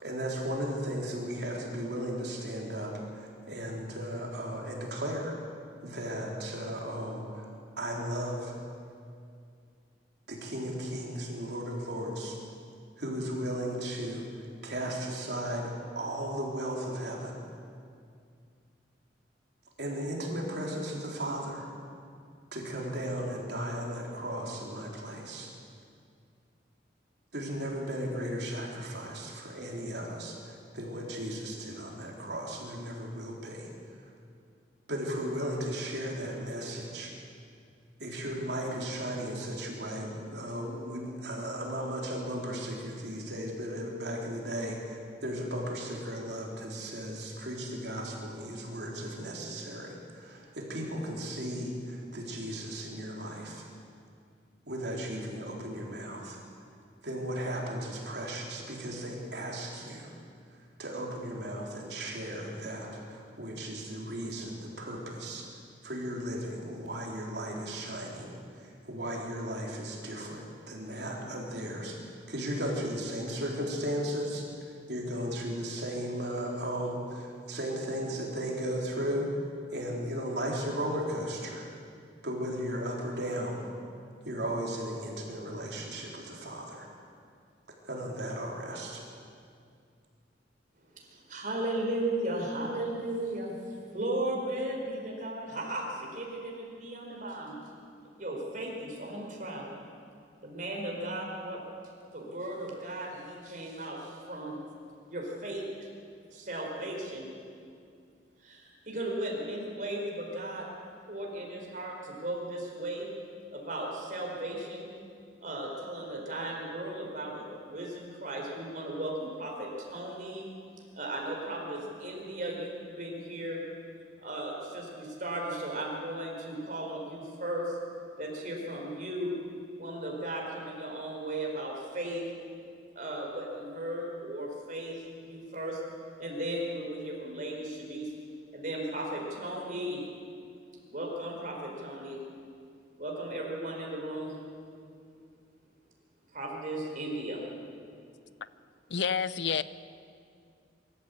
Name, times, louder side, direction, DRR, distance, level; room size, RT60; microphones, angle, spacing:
voice 1, 0.0-5.4 5.8-7.5 7.8-8.6 10.3-12.4 13.0-14.3 14.6-17.4 19.8-21.7 22.5-25.5 27.3-33.7 34.9-37.1 38.0-53.6 54.7-56.4 57.0-60.1 60.8-65.5 65.8-68.3 68.6-72.0 72.3-74.5 74.9-79.3 79.7-81.7 82.2-83.7 84.3-86.9 87.9-89.1, equal, 65° right, -1 dB, 3.9 m, -35 dB
voice 2, 90.9-97.6 98.0-99.7 100.4-101.6 102.1-104.6 105.1-105.9 106.3-107.3 108.4-110.7 111.1-113.1 113.5-114.9 115.4-120.5 120.9-123.6 124.2-127.8 128.2-129.4 129.8-132.3 132.9-135.8 136.2-138.1 138.5-140.0 140.9-142.2 143.0-144.4 146.3-147.4, right 1 dB, 45° right, 0 dB, 4.6 m, -36 dB
voice 3, 148.9-149.6, left 6 dB, 80° left, 16 dB, 0.6 m, -28 dB
23.5 x 14.0 x 8.5 m, 2.3 s
head